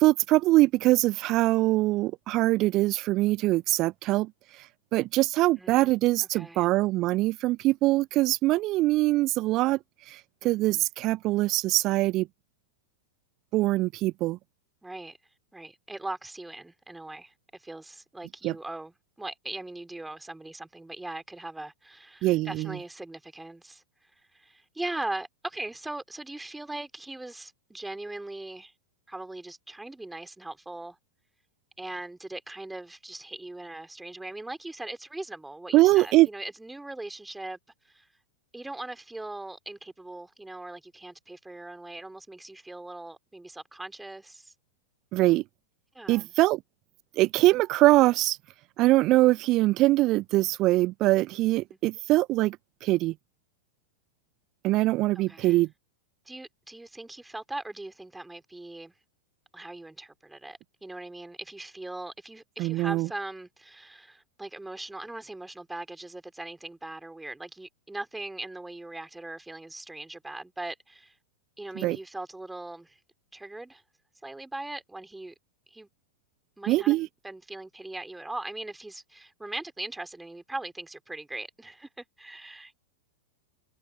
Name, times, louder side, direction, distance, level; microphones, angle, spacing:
voice 1, 0.0-9.8 10.1-12.3 13.5-14.4 18.4-18.5 22.2-22.8 35.7-36.3 45.1-45.4 46.1-46.6 47.2-48.4 48.8-53.1 54.6-55.7 62.6-63.1 71.8-72.0 76.7-77.1, right 18 dB, 35° right, 0.6 m, -23 dB
voice 2, 5.6-5.9 6.2-6.7 10.4-10.9 14.8-15.2 15.5-28.7 29.1-31.0 31.8-37.6 37.8-38.1 38.5-44.5 45.9-46.3 51.7-51.8 55.1-55.6 56.2-58.9 59.5-71.2 71.6-73.0 73.3-73.8 74.2-75.3 75.7-75.9 76.6-82.7, right 2 dB, 5° right, 4.9 m, -40 dB
figure-of-eight pair, 95°, 0 cm